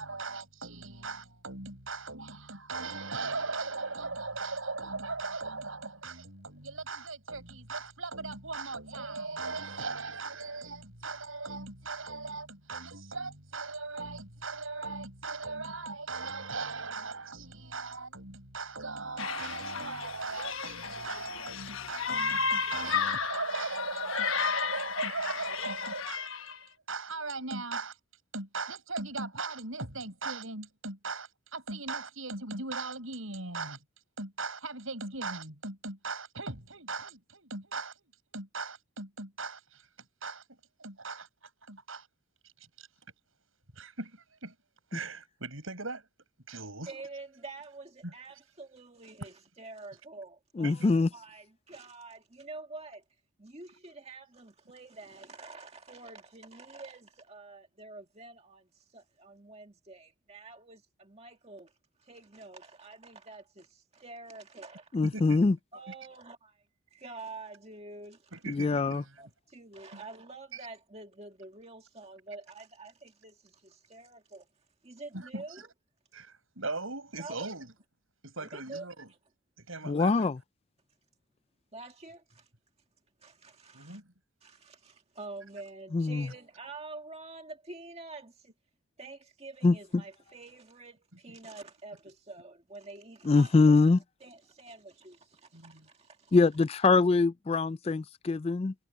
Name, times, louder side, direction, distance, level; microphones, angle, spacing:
voice 1, 0.0-26.3 26.9-28.0 28.3-33.8 34.2-38.1 38.3-39.9 40.2-42.1 42.4-42.9 43.7-44.5 44.9-46.1 46.5-46.9 48.0-48.1 49.2-49.3 50.6-50.9 65.0-65.5 65.9-66.0 68.3-69.2 69.9-70.0 70.5-70.6 75.1-75.4 76.1-77.7 78.2-79.1 79.6-80.3 83.7-84.1 91.3-91.4 95.5-95.9, right 3 dB, 70° right, 6.9 m, -38 dB
sound 1, 19.2-26.6, left 6 dB, 70° left, 1.2 m, -33 dB
voice 2, 46.9-50.9 51.1-53.0 53.4-61.7 62.0-65.0 65.7-66.6 66.9-68.3 69.2-74.5 74.8-75.7 77.2-77.5 78.4-78.9 81.7-82.5 83.2-84.0 84.4-88.5 89.0-96.4, right 3 dB, 30° right, 2.0 m, -47 dB
voice 3, 50.6-51.1 64.9-65.5 68.5-69.0 79.9-80.4 85.9-86.3 89.6-89.7 93.3-94.0 96.3-98.7, left 3 dB, 30° left, 0.3 m, -23 dB
head